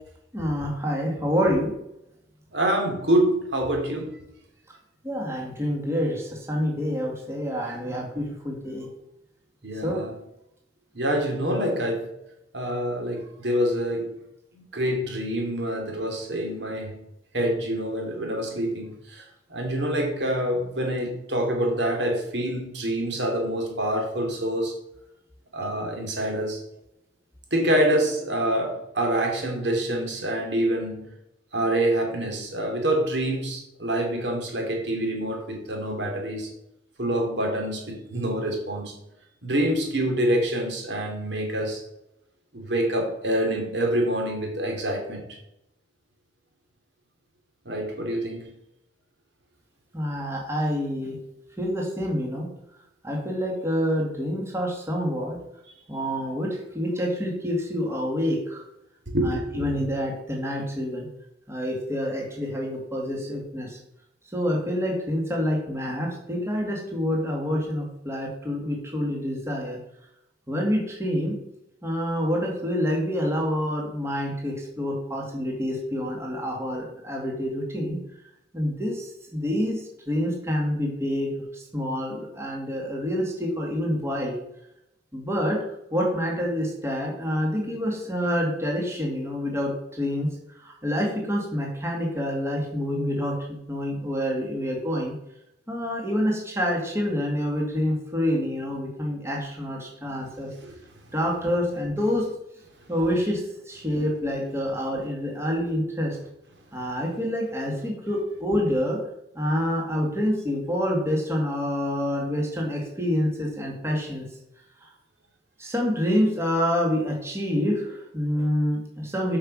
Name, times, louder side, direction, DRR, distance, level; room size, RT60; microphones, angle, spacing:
voice 1, 0.3-1.7 5.0-8.9 9.8-10.0 49.9-51.2 51.6-52.5 53.0-55.4 55.9-58.7 59.2-61.1 61.5-63.8 64.3-69.8 70.5-71.4 71.8-78.0 78.5-84.4 85.1-85.6 85.9-90.3 90.6-95.1 95.7-100.5 101.1-102.3 102.9-103.4 103.7-106.2 106.7-109.0 109.3-114.3 114.8-114.9 115.6-119.4, equal, 15° right, -1 dB, 2.0 m, -27 dB
voice 2, 2.5-4.1 7.9-8.0 9.6-10.1 10.9-12.1 12.5-14.1 14.5-17.0 17.3-24.7 25.5-26.6 27.5-31.1 31.5-36.5 37.0-38.9 39.4-41.8 42.5-45.2 47.6-48.5 59.1-59.6 100.5-100.7, right 1 dB, 70° right, 1 dB, 2.7 m, -26 dB
8.1 x 5.7 x 6.3 m, 0.83 s
head